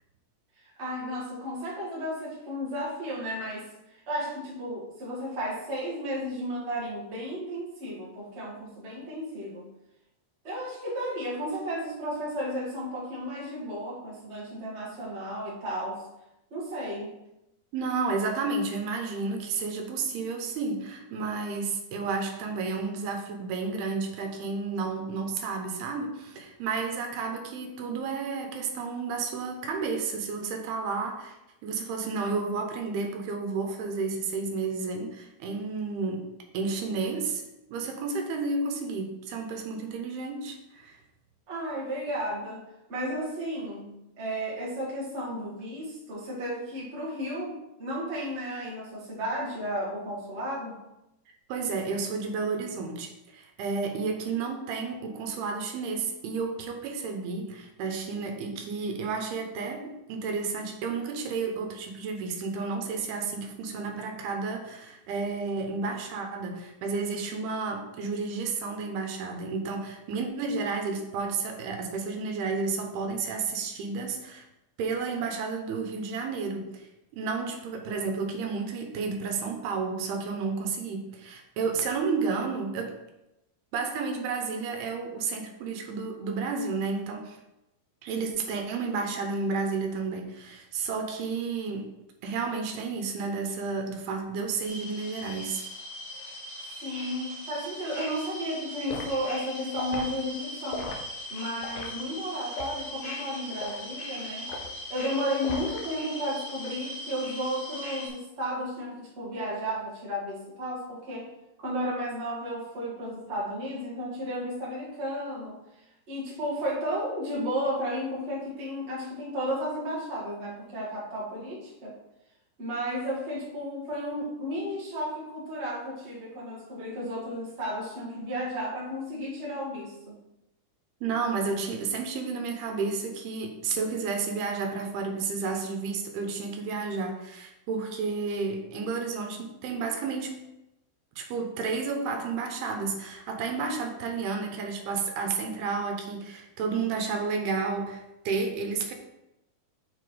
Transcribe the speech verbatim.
Ai, nossa, com certeza deve ser tipo um desafio, né? Mas eu acho que, tipo, se você faz seis meses de mandarim bem intensivo, porque é um curso bem intensivo, eu acho que daria. Com certeza os professores eles são um pouquinho mais de boa com estudante internacional e tal. Não sei. Não, exatamente. Eu imagino que seja possível, sim, mas eu acho que também é um desafio bem grande para quem não, não sabe, sabe? Mas acaba que tudo é questão da sua cabeça. Se você tá lá e você fala assim, não, eu vou aprender porque eu vou fazer esses seis meses em, em, em chinês, você com certeza ia conseguir. Você é uma pessoa muito inteligente. Ai, obrigada. Mas assim, é, essa questão do visto, você teve que ir para o Rio. Não tem, né, aí na sua cidade, a- o consulado? Pois é, eu sou de Belo Horizonte. É, e aqui não tem o consulado chinês. E o que eu percebi da China e que eu achei até interessante, eu nunca tirei outro tipo de visto, então não sei se é assim que funciona para cada é, embaixada, mas existe uma jurisdição da embaixada. Então, Minas Gerais, eles podem ser- as pessoas de Minas Gerais eles só podem ser assistidas pela embaixada do Rio de Janeiro. Não, tipo, por exemplo, eu queria muito ir- ter ido para São Paulo, só que eu não consegui. Eu, se eu não me engano, eu- basicamente Brasília é o, o centro político do, do Brasil, né? Então, eles têm uma embaixada em Brasília também. Só que realmente tem isso, né? Dessa, do fato de eu ser de Minas Gerais. Sim, faz sentido. Eu não sabia que tinha isso, essa questão da jurisdição. Mas no meu relatório, como eu moro em Brasília, né? Eu demorei muito tempo para descobrir que os outros estados tinham que, tipo, viajar para tirar visto e tal, porque quando eu era mais nova eu fui para os Estados Unidos, então eu tirei o visto americano. E, tipo, foi tão de boa para mim, porque aqui tem, acho que tem todas as embaixadas, né? Porque é a capital política. Mas eu fiquei, tipo, foi um mini choque cultural que eu tive quando eu descobri que os outros estados tinham que viajar para conseguir tirar o visto. Não, mas eu, ti- eu sempre tive na minha cabeça que se eu quisesse viajar para fora e precisasse de visto, eu tinha que viajar. Porque em Belo Horizonte tem basicamente tipo, três ou quatro embaixadas. Até a embaixada italiana, que era, tipo, a, a central aqui, todo mundo achava legal ter. Eles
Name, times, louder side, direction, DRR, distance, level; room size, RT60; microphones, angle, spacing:
voice 1, 0.8-3.7 4.1-9.7 10.4-16.0 16.5-17.2 41.5-50.8 96.8-100.9 101.3-104.5 104.9-111.3 111.6-115.6 116.1-122.0 122.6-130.2, equal, 30° right, -6 dB, 1.3 m, -33 dB
voice 2, 17.7-31.4 31.6-36.3 36.5-37.4 37.7-41.0 51.5-74.5 74.8-83.0 83.7-87.4 88.0-91.9 92.2-95.6 131.0-140.4 141.2-148.9, right 4 dB, 90° right, 3 dB, 2.8 m, -31 dB
sound 1, 94.7-108.1, equal, 55° left, 3.2 m, -40 dB
Liquid, 98.9-99.1 99.7-100.1 100.7-101.0 101.6-101.9 102.5-102.8 103.6-103.8 104.5-104.8 105.4-105.9 106.2-106.5, left 3 dB, 75° left, 1.7 m, -37 dB
7.3 x 3.9 x 4.9 m, 0.90 s
omnidirectional pair, 4.4 m